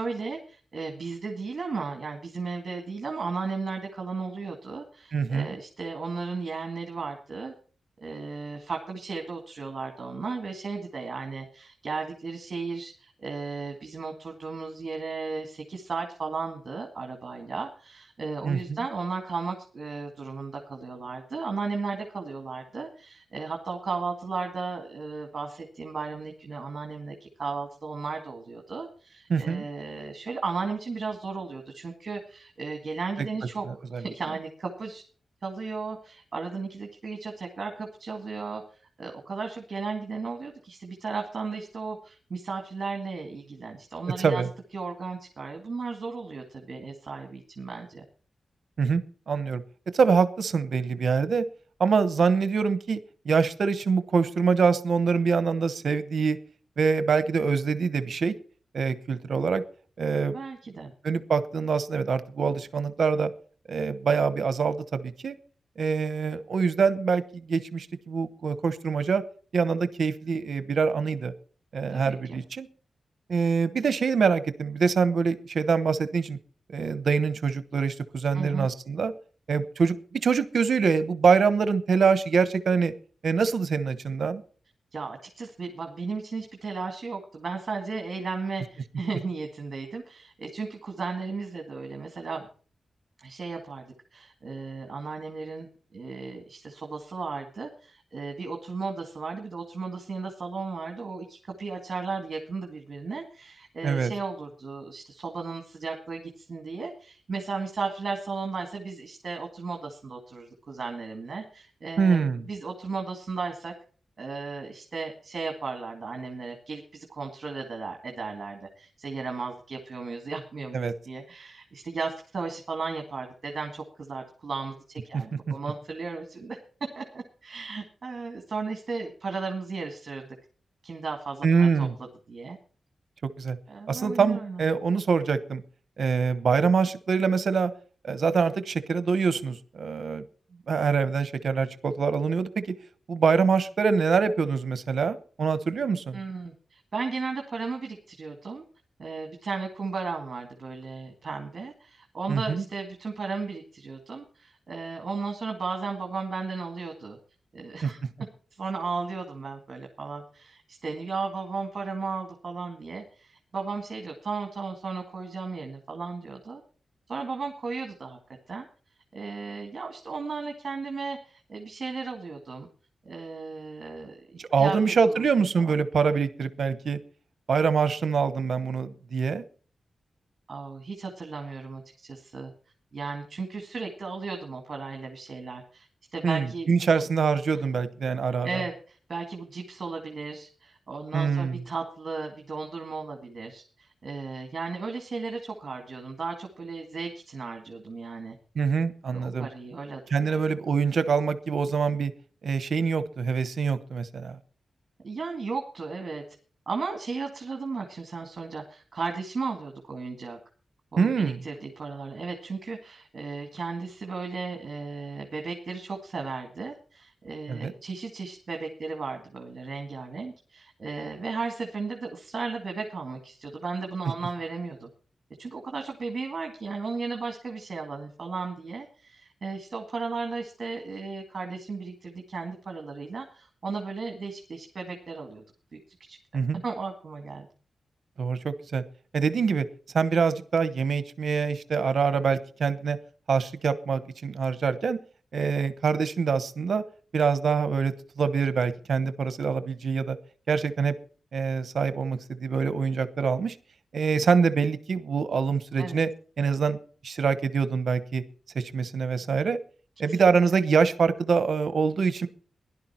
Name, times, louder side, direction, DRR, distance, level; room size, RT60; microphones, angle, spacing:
voice 1, 0.0-7.5 8.0-33.7 33.9-35.0 35.4-44.4 44.7-48.0 60.3-60.9 71.9-72.4 78.3-78.7 84.9-92.5 93.2-95.7 95.9-113.7 114.2-130.3 130.8-131.9 132.3-132.6 133.7-134.7 146.1-148.6 149.0-157.2 157.5-158.0 158.5-166.6 167.1-168.2 168.5-168.7 169.1-172.7 173.0-174.8 175.1-175.3 175.6-175.7 180.5-182.5 182.9-187.0 188.4-198.4 199.1-200.4 205.0-206.2 206.7-210.4 210.9-224.9 225.4-235.4 235.7-236.2 236.6-237.5 255.8-256.0 260.1-260.4, right 4 dB, 40° right, 3 dB, 2.2 m, -35 dB
voice 2, 5.1-5.5 18.4-18.6 29.3-29.6 33.7-34.0 44.2-44.5 48.8-49.0 49.3-49.6 49.9-51.5 51.8-53.0 53.2-56.4 56.8-58.3 58.7-59.6 60.0-60.4 61.0-63.3 63.7-65.3 65.8-69.2 69.5-71.3 71.7-72.7 73.3-76.4 76.7-79.1 79.5-82.9 83.2-84.4 103.8-104.1 112.0-112.4 120.7-120.9 125.5-125.6 131.4-131.9 133.2-133.6 133.9-135.6 136.0-137.7 138.0-140.2 140.7-142.6 143.1-146.2 152.3-152.6 157.8-157.9 174.4-177.0 177.5-179.4 186.2-188.6 191.1-191.6 198.5-199.5 200.1-202.1 202.4-204.4 211.0-211.4 217.5-217.7 236.3-236.6 238.2-238.8 239.1-239.7 239.9-243.0 243.3-245.0 245.3-246.8 247.1-250.2 250.5-250.9 251.3-253.6 253.9-256.1 256.4-256.8 257.0-258.2 258.5-259.6 260.0-262.3, right 5 dB, 60° right, 13 dB, 1.0 m, -25 dB
16.5 x 11.0 x 4.4 m, 0.41 s
wide cardioid pair, 170°, 0 cm